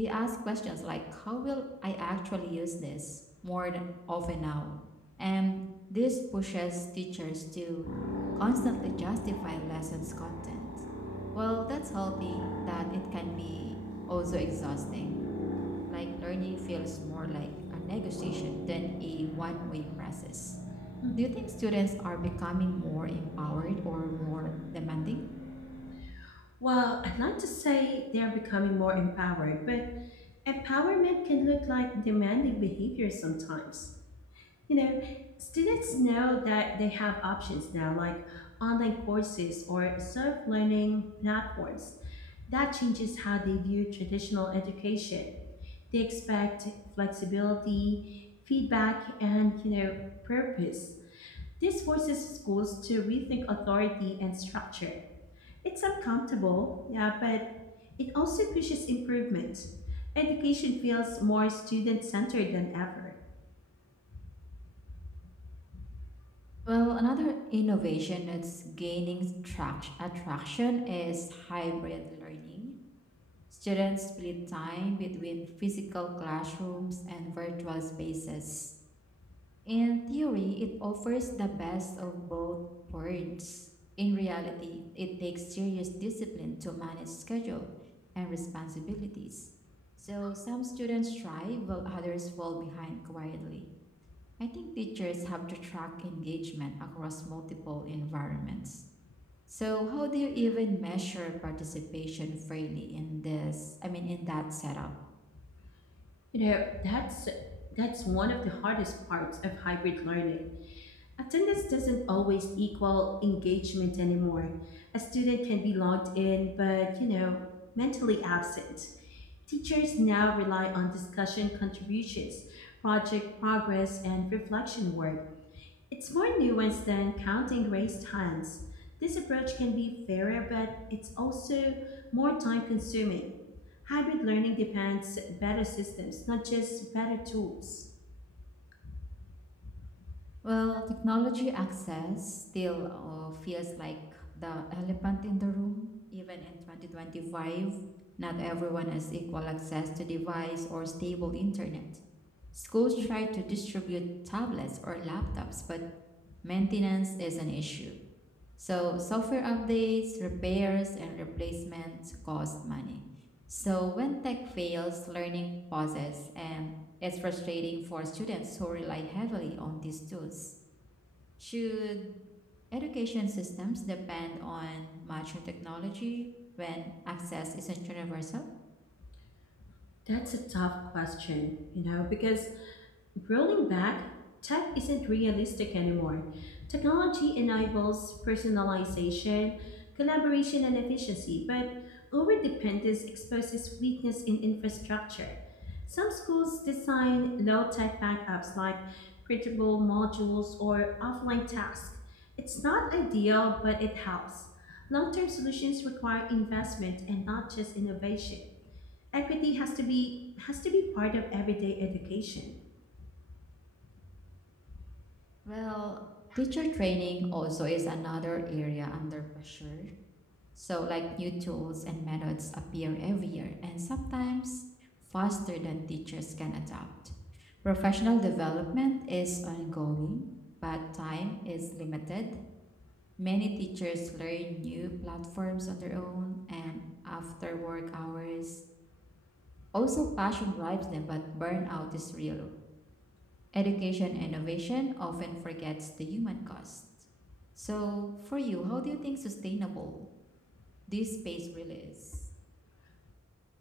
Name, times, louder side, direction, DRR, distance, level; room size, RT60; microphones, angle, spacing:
voice 1, 0.0-3.2 3.4-3.8 4.1-4.7 5.2-5.6 5.9-7.9 8.4-10.7 11.3-13.7 14.1-15.2 15.9-20.5 21.1-25.2 66.7-72.7 73.6-78.7 79.7-82.6 82.9-83.6 84.0-87.7 88.1-89.3 90.0-93.6 94.4-98.8 99.5-103.5 103.8-104.9 140.4-147.8 148.2-151.8 152.6-155.8 156.4-158.0 158.6-162.0 162.2-163.0 163.5-166.7 167.0-170.3 171.4-172.1 172.7-176.3 176.6-178.4 215.5-216.0 216.3-219.9 220.6-224.5 225.1-227.1 227.4-230.3 230.6-232.4 233.2-238.5 239.7-242.5 243.5-246.8 247.6-250.0 250.9-251.9, right 1 dB, ahead, 2 dB, 1.2 m, -35 dB
sound 1, 7.8-26.0, equal, 40° left, 3.8 m, -40 dB
voice 2, 26.0-29.8 30.1-33.9 34.4-45.3 45.6-49.9 50.2-55.0 55.4-57.4 58.0-63.1 65.7-65.8 106.3-107.3 107.7-117.4 117.8-125.2 125.5-125.7 126.0-130.7 131.2-133.3 133.9-137.8 180.1-182.9 183.2-183.9 184.4-195.3 195.6-201.9 202.5-204.2 204.7-208.4 209.1-210.1 210.4-212.6, left 2 dB, 70° left, 4 dB, 0.8 m, -31 dB
12.0 x 9.6 x 3.9 m, 1.1 s
head